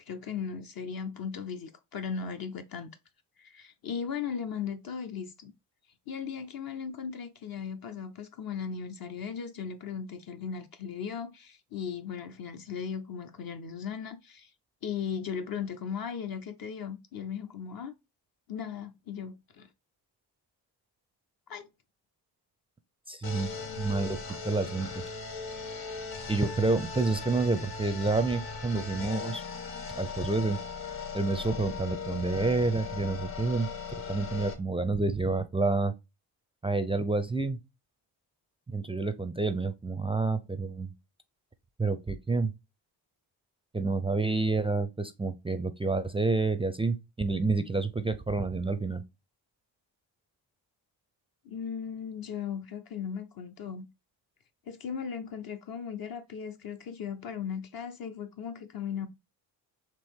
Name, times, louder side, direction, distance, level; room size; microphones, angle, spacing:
voice 1, 0.1-3.0 3.4-5.5 6.1-14.5 14.8-17.9 18.5-19.7 21.5-21.7 24.3-24.4 51.4-53.9 54.7-59.1, left 7 dB, 50° left, 0.6 m, -37 dB
voice 2, 23.1-23.5 23.8-24.2 24.4-24.9 26.3-29.4 29.9-30.6 31.1-33.7 34.1-35.9 36.6-37.6 38.7-40.9 41.8-42.5 43.7-49.0, right 3 dB, 10° right, 0.4 m, -28 dB
sound 1, 23.2-34.5, left 5 dB, 75° left, 2.6 m, -38 dB
4.5 x 2.9 x 3.6 m
cardioid pair, 65°, 46 cm